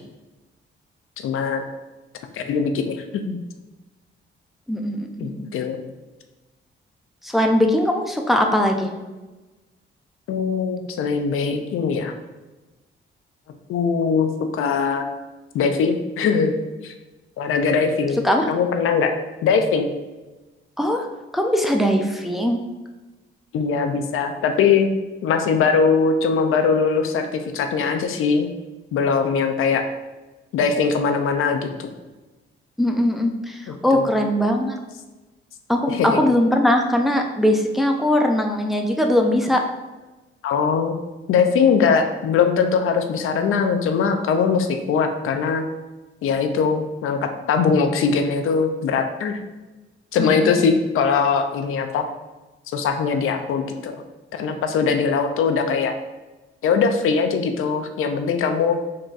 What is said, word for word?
Cuma capek aja bikinnya. Mm-mm. Gitu. Selain baking kamu suka apa lagi? Hmm, selain baking ya, aku suka diving. Olahraga diving. Suka apa? Kamu pernah nggak diving? Oh, kamu bisa diving? Iya bisa, tapi masih baru cuma baru lulus sertifikatnya aja sih, belum yang kayak diving kemana-mana gitu. Mm-mm. Gitu. Oh, keren banget. Aku aku belum pernah karena basicnya aku renangnya juga belum bisa. Oh, diving nggak belum tentu harus bisa renang, cuma kamu mesti kuat karena ya itu ngangkat tabung oksigen itu berat. Cuma itu sih kalau ini apa susahnya di aku gitu. Karena pas udah di laut tuh udah kayak ya udah free aja gitu. Yang penting kamu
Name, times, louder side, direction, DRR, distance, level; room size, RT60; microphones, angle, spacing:
voice 1, 1.2-1.6 2.3-3.4 5.2-5.8 10.3-12.1 13.7-15.1 15.5-16.6 16.8-16.9 17.4-18.2 18.5-19.1 19.4-19.9 23.5-24.9 25.2-28.5 28.9-29.8 30.5-31.9 33.7-34.1 35.9-36.2 40.4-40.9 41.3-45.7 46.2-49.4 50.1-52.0 52.7-54.0 54.3-55.9 56.6-58.8, left 5 dB, 80° left, 6 dB, 0.4 m, -21 dB
voice 2, 4.7-5.3 7.2-8.9 18.2-18.4 20.8-21.1 21.3-22.6 32.8-34.8 35.7-39.6 50.2-50.7, left 1 dB, ahead, 2 dB, 0.4 m, -20 dB
3.7 x 2.2 x 3.9 m, 1.1 s
cardioid pair, 95°, 21 cm